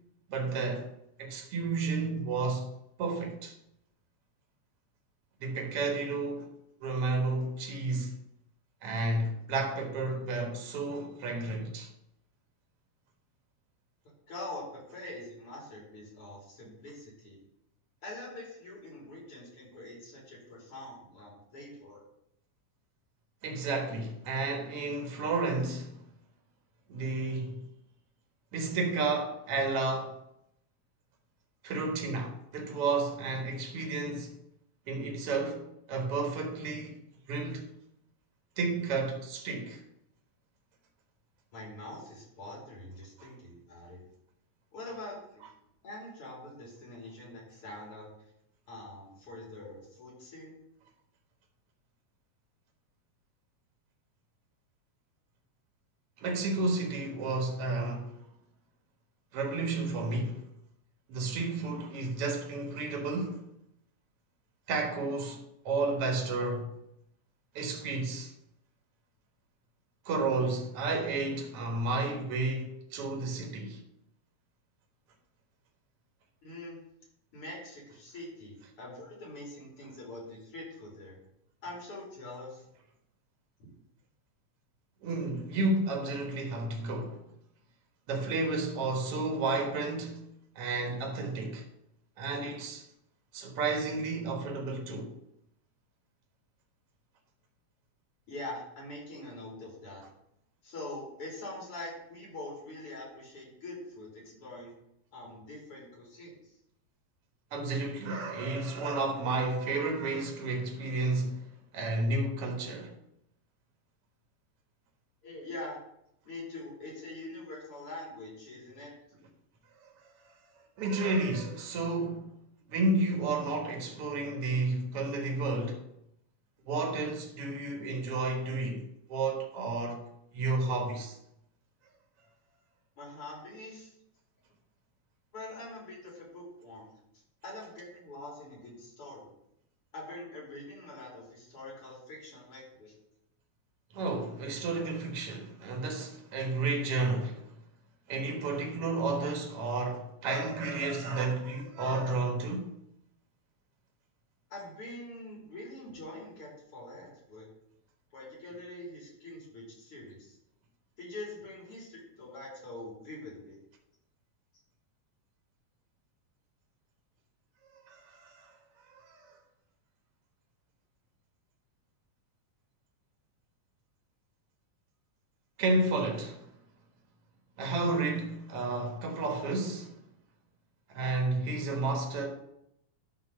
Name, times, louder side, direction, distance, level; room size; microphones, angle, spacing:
voice 1, 0.3-0.9 1.2-2.7 3.0-3.5 5.4-6.5 6.8-8.2 8.8-11.9 23.4-25.9 26.9-27.7 28.5-30.1 31.6-34.3 34.9-37.0 37.3-37.7 38.6-39.8 56.2-58.1 59.3-60.4 61.1-63.4 64.7-66.7 67.5-68.3 70.1-73.8 85.0-87.2 88.1-90.3 90.6-91.7 92.2-92.8 93.3-95.1 107.5-112.9 120.8-122.3 122.7-125.8 126.7-130.0 130.3-131.2 143.9-147.4 148.1-152.7 167.9-168.5 168.9-169.3 175.6-176.5 177.6-179.9 180.9-182.3, right 3 dB, 55° right, 2.2 m, -32 dB
voice 2, 14.3-17.4 18.0-22.0 41.5-44.0 44.7-45.4 45.8-48.1 48.7-50.6 76.4-76.8 77.3-81.2 81.6-82.6 98.3-100.0 100.6-104.7 105.1-106.5 115.2-115.8 116.2-118.9 133.0-133.9 135.3-136.9 137.4-139.3 139.9-142.9 154.5-157.5 158.1-160.4 161.0-163.6, left 2 dB, 50° left, 4.0 m, -44 dB
11.0 x 4.1 x 6.4 m
omnidirectional pair, 3.4 m